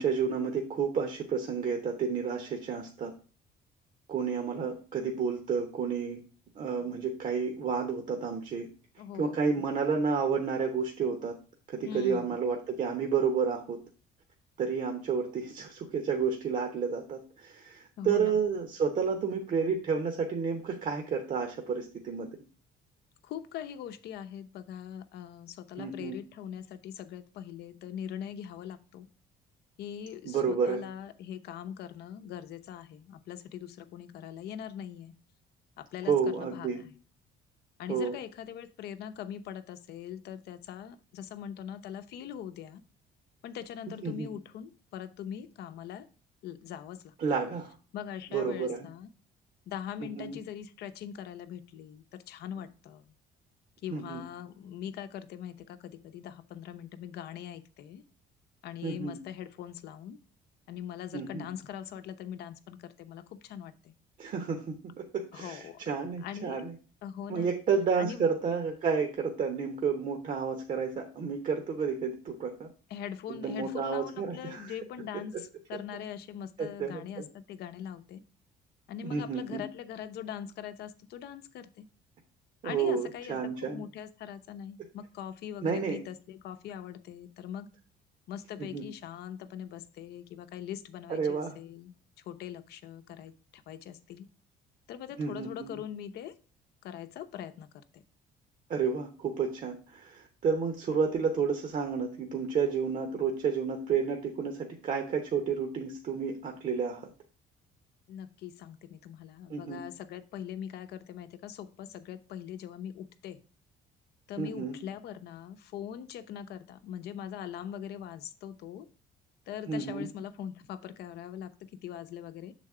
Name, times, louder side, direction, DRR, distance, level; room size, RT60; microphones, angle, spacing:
voice 1, 0.0-3.1 4.1-6.2 6.6-8.7 9.2-11.3 11.7-13.8 14.6-22.3 25.8-26.2 30.2-30.8 36.1-36.8 37.9-38.1 44.0-44.3 47.2-47.7 48.3-48.9 50.0-50.4 53.9-54.2 58.8-59.2 61.1-61.5 64.2-66.7 67.3-72.7 73.3-74.7 76.6-77.3 79.0-79.6 82.6-83.8 85.6-86.0 88.7-88.8 91.1-91.5 95.2-95.8 98.7-107.1 109.5-109.8 114.4-114.7 119.7-120.1, right 5 dB, 50° right, 4 dB, 1.0 m, -31 dB
voice 2, 9.0-9.7 11.8-12.4 18.0-18.4 23.2-29.1 29.8-35.1 35.8-36.9 37.8-42.8 43.4-46.1 46.4-47.1 47.9-49.1 49.7-53.1 53.8-58.0 58.6-60.2 60.7-63.9 65.3-65.8 66.2-66.6 67.0-67.5 68.0-68.2 72.9-78.2 78.9-81.9 82.6-87.7 88.3-91.9 92.3-94.3 94.9-96.4 96.8-98.0 108.1-113.4 114.3-118.9 119.5-122.5, left 9 dB, 75° left, 10 dB, 0.7 m, -42 dB
6.5 x 4.1 x 4.8 m, 0.38 s
cardioid pair, 110°, 17 cm